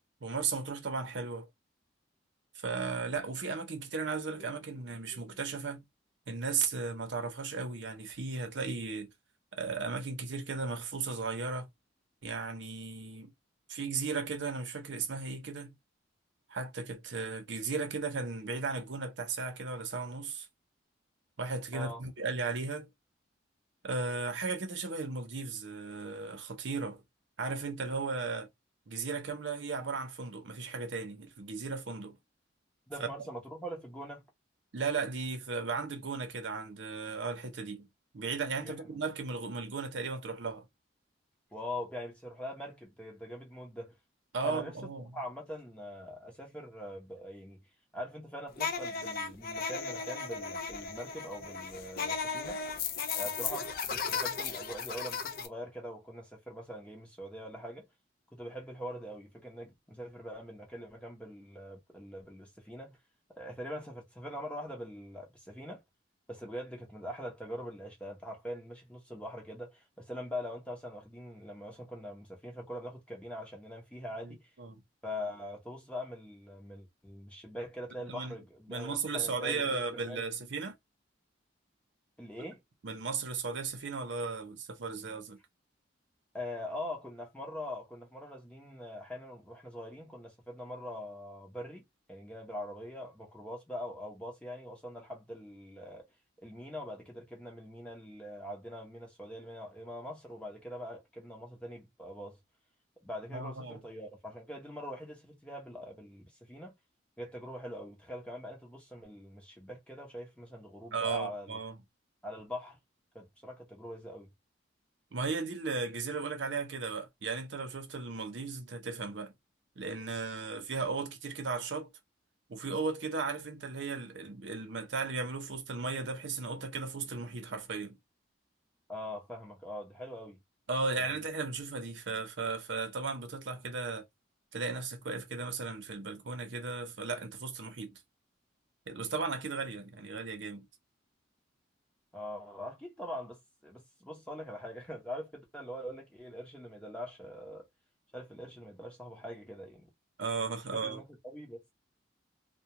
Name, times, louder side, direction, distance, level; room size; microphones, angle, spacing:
voice 1, 0.2-1.5 2.6-5.8 6.3-9.1 9.5-11.7 12.2-13.3 13.7-15.7 16.5-20.5 21.4-22.9 23.8-27.0 27.4-28.5 28.9-32.2 34.7-37.9 38.1-40.7 44.3-45.1 74.2-74.8 78.1-78.3 78.7-80.7 82.4-82.5 82.8-85.4 103.3-103.8 110.9-111.8 115.1-119.3 119.8-121.9 122.5-128.0 130.7-134.0 134.5-138.0 138.9-140.7 150.2-151.0, right 4 dB, 75° right, 0.7 m, -36 dB
voice 2, 32.9-34.2 38.6-39.0 41.5-43.9 44.4-44.8 45.1-47.6 47.9-52.6 53.2-57.9 58.3-63.0 63.4-65.8 66.3-74.4 75.0-80.2 82.2-82.6 86.3-91.8 92.1-96.1 96.4-102.4 103.0-106.8 107.2-111.6 112.2-112.8 113.1-114.3 128.9-130.4 130.9-131.0 142.1-147.6 148.1-149.9 150.7-151.7, left 1 dB, 5° left, 0.7 m, -43 dB
sound 1, 48.6-55.5, left 5 dB, 50° left, 0.4 m, -36 dB
2.3 x 2.1 x 2.8 m
head